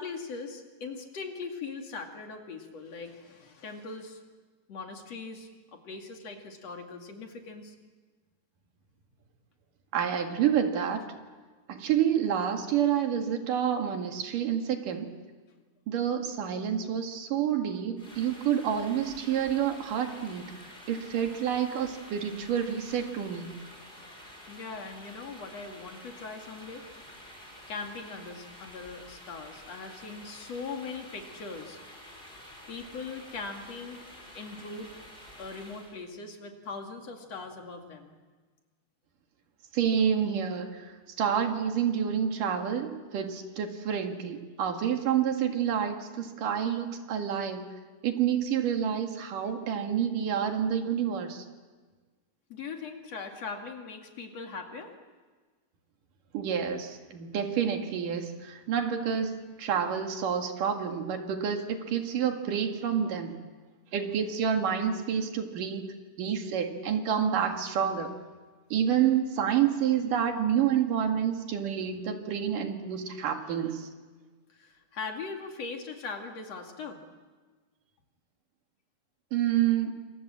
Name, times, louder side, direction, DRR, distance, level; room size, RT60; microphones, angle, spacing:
voice 1, 0.0-4.2 4.7-7.7 24.5-26.8 27.3-31.8 32.7-34.0 34.3-34.9 35.4-38.1 52.5-54.9 74.5-77.0, left 4 dB, 55° left, 3 dB, 3.4 m, -40 dB
voice 2, 9.9-11.0 11.7-15.1 15.9-20.5 20.9-23.5 39.7-47.6 48.0-51.4 56.3-63.4 63.9-65.8 66.2-68.1 68.7-73.9 79.3-79.9, right 8 dB, 85° right, 4 dB, 3.7 m, -28 dB
sound 1, 18.0-36.0, equal, 15° left, 5.1 m, -49 dB
28.5 x 26.5 x 7.6 m, 1.4 s
omnidirectional pair, 3.7 m